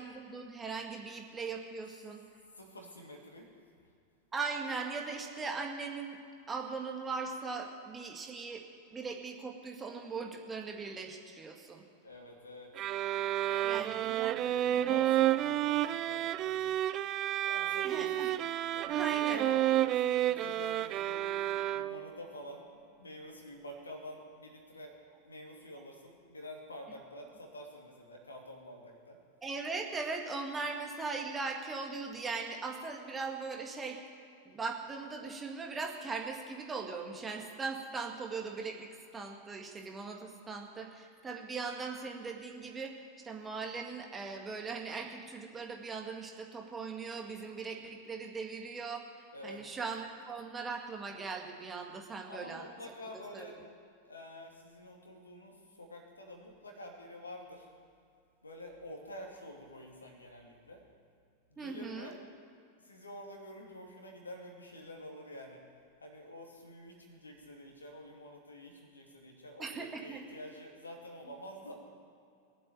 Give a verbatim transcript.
buldun, herhangi bir iple yapıyorsun. Sıfır simetri. Aynen, ya da işte annenin, ablanın varsa bir şeyi, bilekliği koptuysa onun boncuklarını birleştiriyorsun. Evet, evet. Yani aynen. Arada falan meyve suyu, bakkaldan bir litre meyve suyu alırsın, birer bardakla satarsın mesela, karton bardakta. Evet, evet, onlar mesela illaki oluyordu yani. Aslında biraz böyle şey, baktığımda düşündüğümde biraz kermes gibi de oluyormuş. Yani stand stand oluyordu, bileklik standı, işte limonata standı. Tabii bir yandan senin dediğin gibi işte mahallenin e, böyle hani erkek çocukları da bir yandan işte top oynuyor, bizim bileklikleri deviriyor. Evet. Hani şu an onlar aklıma geldi bir anda, sen böyle anlattın. Ee, sizin oturduğunuz sokakta da mutlaka biri vardır. Böyle orta yaşlı olur o insan genellikle. Hı hı. Sizi orada görünce hoşuna gider ve bir şeyler olur yani. Hani o suyu içmeyecekse de içer, o limonatayı içmeyecekse de içer. O zaten olamaz da.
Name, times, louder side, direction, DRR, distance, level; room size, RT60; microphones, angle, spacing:
voice 1, 0.0-2.2 4.3-6.2 6.5-8.6 8.9-11.8 13.6-15.1 17.8-18.4 18.9-19.4 29.4-34.0 34.5-49.0 49.4-52.6 53.3-53.5 61.6-62.1 69.6-70.2, right 4 dB, 15° right, 2 dB, 2.0 m, -39 dB
voice 2, 2.5-3.5 12.0-12.7 13.1-13.9 14.3-16.7 17.4-18.3 18.7-25.0 25.2-29.2 49.3-49.7 52.3-53.6 54.0-57.7 58.4-60.8 61.5-62.2 62.8-65.6 66.0-71.8, left 1 dB, 75° left, 1 dB, 2.7 m, -48 dB
sound 1, 12.8-22.2, right 13 dB, 35° right, 0.5 m, -30 dB
20.5 x 7.8 x 9.2 m, 2.4 s
figure-of-eight pair, 90°, 0 cm